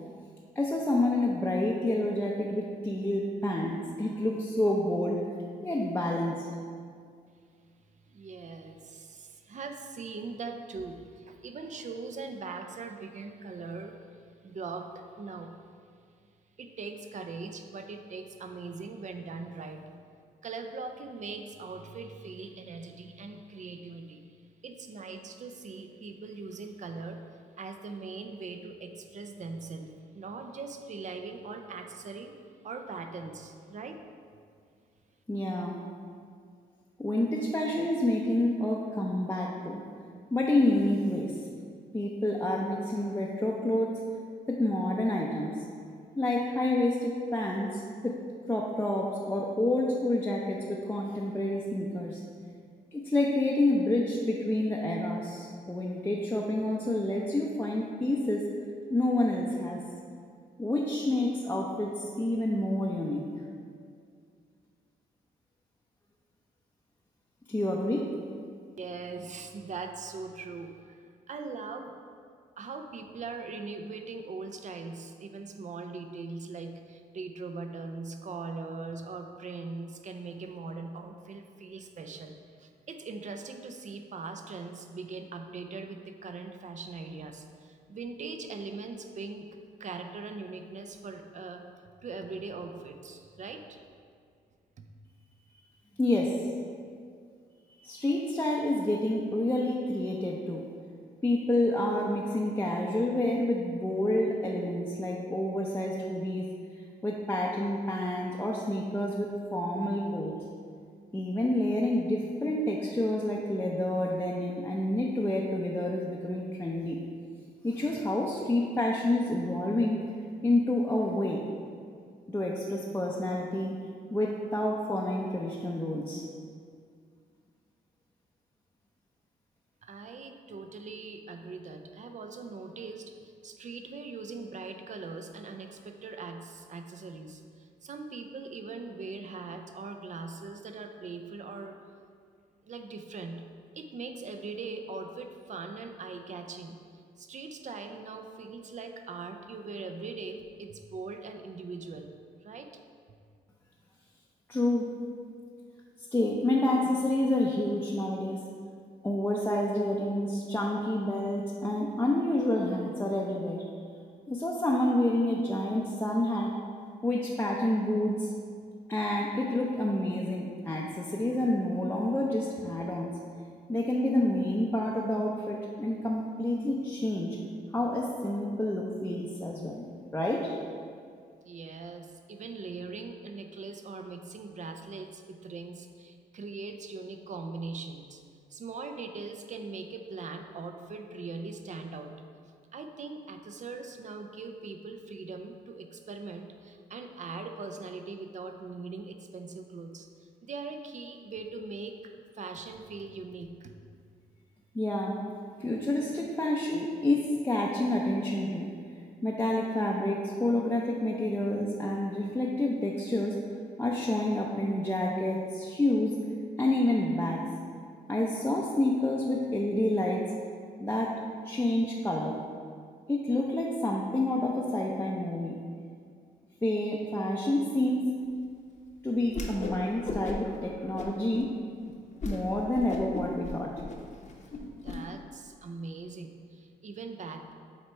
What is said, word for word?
I saw someone in a bright yellow jacket with teal pants. It looked so bold yet balanced. Yes, have seen that too. Even shoes and bags are big and color blocked now. It takes courage, but it takes amazing when done right. Color blocking makes outfit feel energy and creativity. It's nice to see people using color as the main way to express themselves, not just relying on accessory or patterns, right? Yeah. Vintage fashion is making a comeback too, but in unique ways. People are mixing retro clothes with modern items, like high waisted pants with crop tops or old school jackets with contemporary sneakers. It's like creating a bridge between the eras. Vintage shopping also lets you find pieces no one else has, which makes outfits even more unique. Do you agree? Yes, that's so true. I love how people are renovating old styles, even small details like retro buttons, collars, or prints can make a modern outfit feel special. It's interesting to see past trends begin updated with the current fashion ideas. Vintage elements bring character and uniqueness for uh, to everyday outfits, right? Yes. Street style is getting really creative too. People are mixing casual wear with bold elements like oversized hoodies with patterned pants or sneakers with formal coats. Even layering different textures like leather, denim, and knitwear together is becoming trendy. It shows how street fashion is evolving into a way to express personality without following traditional rules. I totally agree that. I have also noticed streetwear using bright colors and unexpected acc- accessories. Some people even wear hats or glasses that are playful or like different. It makes everyday outfit fun and eye-catching. Street style now feels like art you wear every day. It's bold and individual, right? True. Statement accessories are huge nowadays. Oversized earrings, chunky belts, and unusual hats are everywhere. I saw someone wearing a giant sun hat with patterned boots, and it looked amazing. Accessories are no longer just add ons, they can be the main part of the outfit and completely change how a simple look feels as well. Right? Yes, even layering a necklace or mixing bracelets with rings creates unique combinations. Small details can make a bland outfit really stand out. I think accessories now give people freedom to experiment and add personality without needing expensive clothes. They are a key way to make fashion feel unique. Yeah, futuristic fashion is catching attention too. Metallic fabrics, holographic materials, and reflective textures are showing up in jackets, shoes, and even bags. I saw sneakers with L E D lights that change color. It looked like something out of a sci fi movie. Fa- fashion seems to be combined style with technology more than ever what we thought. That's amazing. Even back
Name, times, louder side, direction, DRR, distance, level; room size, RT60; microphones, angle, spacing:
voice 1, 0.6-5.2 5.6-6.5 35.3-35.8 37.0-39.8 40.3-41.3 41.9-44.0 44.5-45.6 46.2-48.2 48.5-52.2 52.9-58.5 58.9-59.8 60.6-63.3 67.5-68.1 96.0-96.4 97.8-100.6 101.2-106.5 107.0-110.3 111.1-117.0 117.6-120.0 120.4-121.4 122.3-123.7 124.1-126.2 154.5-154.9 156.1-158.4 159.0-163.6 164.3-166.5 167.0-168.3 168.9-173.1 173.7-177.4 177.7-180.6 204.7-205.2 205.6-208.7 209.2-213.4 213.8-216.2 216.6-217.4 218.1-220.3 220.8-221.2 221.4-222.4 223.1-225.6 226.6-228.1 229.0-231.5 232.2-233.7, left 1 dB, 15° left, -3 dB, 0.6 m, -28 dB
voice 2, 8.1-15.5 16.6-19.8 20.4-24.4 24.6-32.3 32.6-34.0 68.8-71.9 72.6-82.3 82.6-89.5 89.8-91.6 92.0-93.8 94.8-94.9 129.8-141.7 142.6-143.3 143.7-152.1 152.4-152.7 181.4-188.2 188.5-192.1 192.7-203.7 234.6-237.5, right 4 dB, 45° right, 6 dB, 0.5 m, -41 dB
Whoosh swoosh swish, 229.3-229.8 230.0-230.6 231.0-231.4 231.8-231.9 232.2-232.4 232.7-235.0, left 3 dB, 45° left, 0.8 m, -36 dB
7.8 x 2.9 x 4.4 m, 2.2 s
cardioid pair, 75°, 17 cm